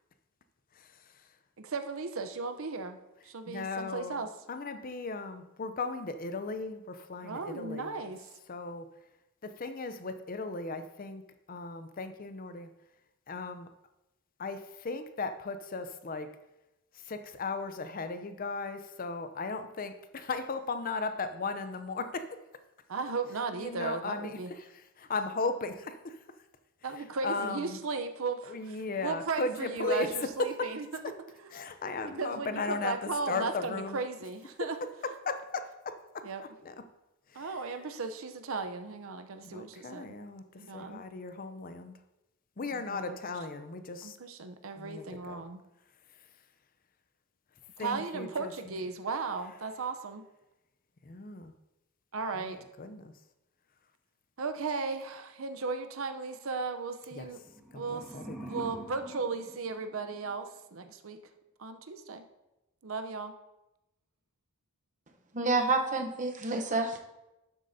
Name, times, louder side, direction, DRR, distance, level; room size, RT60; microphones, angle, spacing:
voice 1, 0.7-1.4 3.5-8.0 8.5-8.9 9.4-12.7 13.3-13.7 14.4-16.4 16.9-22.4 23.5-26.4 26.9-27.8 28.4-30.7 31.0-31.2 31.5-34.0 34.8-36.7 37.3-37.6 39.4-42.0 42.6-44.2 44.8-45.4 46.1-46.3 47.8-48.5 51.0-51.5 52.3-53.1 57.2-57.3 57.7-58.5, left 3 dB, 40° left, 9 dB, 0.6 m, -37 dB
voice 2, 1.6-3.0 3.2-4.3 7.2-8.2 22.9-24.5 26.8-30.9 32.2-34.8 36.2-36.4 37.3-40.2 40.6-41.0 42.7-43.0 44.0-45.6 47.8-50.2 52.1-52.6 54.4-57.4 57.7-58.2 58.5-61.2 61.6-62.3 62.8-63.3, right 4 dB, 70° right, 7 dB, 0.7 m, -36 dB
sound 1, 57.4-60.4, right 2 dB, ahead, 1.4 m, -46 dB
voice 3, 65.3-67.0, right 3 dB, 35° right, 4 dB, 0.8 m, -28 dB
11.5 x 7.5 x 2.7 m, 0.95 s
head